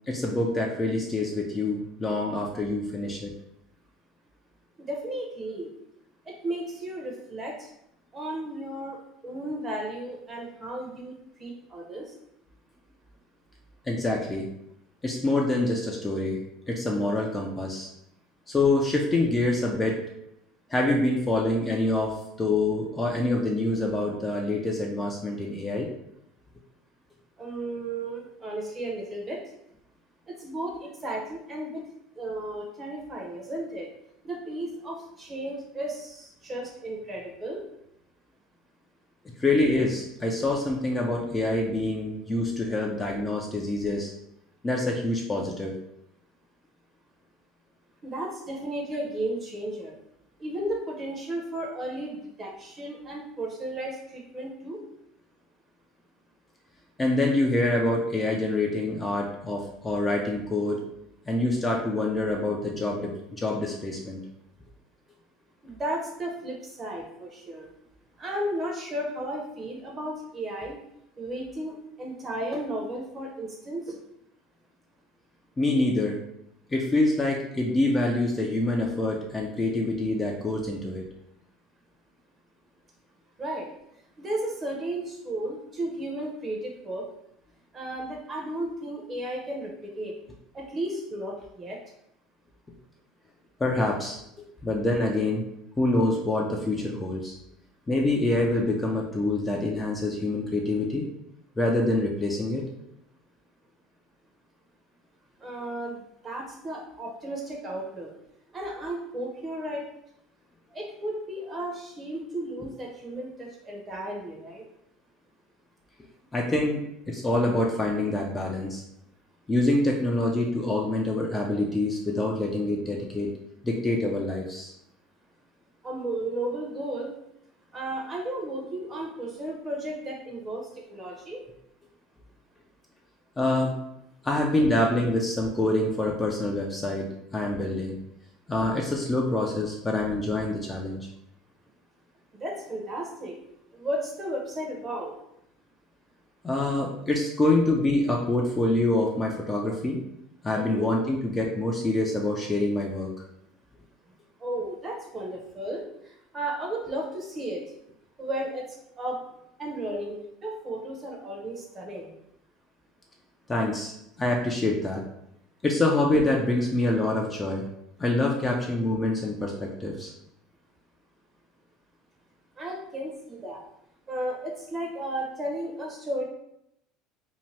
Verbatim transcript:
It's a book that really stays with you long after you finish it. Definitely. It makes you reflect on your own value and how you treat others. Exactly. It's more than just a story, it's a moral compass. So, shifting gears a bit, have you been following any of the or any of the news about the latest advancement in A I? Um, honestly, a little bit. It's both exciting and bit uh, terrifying, isn't it? The pace of change is just incredible. It really is. I saw something about A I being used to help diagnose diseases. That's a huge positive. That's definitely a game changer. Even the potential for early detection and personalized treatment too. And then you hear about A I generating art of or writing code, and you start to wonder about the job job displacement. That's the flip side for sure. I'm not sure how I feel about A I writing entire novel for instance. Me neither. It feels like it devalues the human effort and creativity that goes into it. Right. There's a certain soul to human created work uh, that I don't think A I can replicate, at least not yet. Perhaps, but then again, who knows what the future holds? Maybe A I will become a tool that enhances human creativity rather than replacing it. Uh, that's the optimistic outlook. And I hope you're right. It would be a shame to lose that human touch entirely, right? I think it's all about finding that balance, using technology to augment our abilities without letting it dedicate, dictate our lives. A mo- noble goal. Uh, are you working on personal project that involves technology? Uh, I have been dabbling with some coding for a personal website I am building. Uh, it's a slow process, but I'm enjoying the challenge. That's fantastic. What's the website about? Uh, it's going to be a portfolio of my photography. I've been Mm-hmm. wanting to get more serious about sharing my work. Oh, that's wonderful. Uh, I would love to see it when it's up and running. Your photos are always stunning. Thanks, I appreciate that. It's a hobby that brings me a lot of joy. I love capturing moments and perspectives. I can see that. Uh, it's like uh, telling a story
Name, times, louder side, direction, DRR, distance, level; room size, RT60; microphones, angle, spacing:
voice 1, 0.1-3.3 13.9-14.5 15.0-16.4 16.7-17.9 18.5-20.0 20.7-25.9 39.4-44.1 44.6-45.7 57.0-60.8 61.3-64.2 75.6-76.2 76.7-81.1 93.6-95.5 95.8-97.4 97.9-101.1 101.6-102.6 116.3-118.8 119.5-123.3 123.6-124.7 133.4-133.7 134.2-138.0 138.5-141.1 146.4-150.0 150.4-153.1 163.5-165.0 165.6-167.7 168.0-170.1, left 2 dB, 15° left, -1 dB, 0.4 m, -26 dB
voice 2, 4.8-5.7 6.3-7.7 8.1-11.1 11.4-12.1 27.4-29.4 30.3-31.8 32.2-33.9 34.2-37.6 48.0-50.0 50.4-54.8 65.6-67.7 68.2-70.8 71.2-74.0 83.4-83.7 84.2-87.0 87.7-90.1 90.5-91.8 105.4-108.1 108.5-109.8 110.7-114.6 125.8-127.1 127.7-131.4 142.3-143.4 143.7-145.1 150.5-150.9 154.4-157.6 158.2-158.6 159.0-159.2 159.6-160.2 160.4-162.1 172.6-173.6 174.1-176.2, right 1 dB, 25° right, -1 dB, 0.8 m, -34 dB
2.7 x 2.1 x 3.1 m, 0.79 s
supercardioid pair, 125°, 0 cm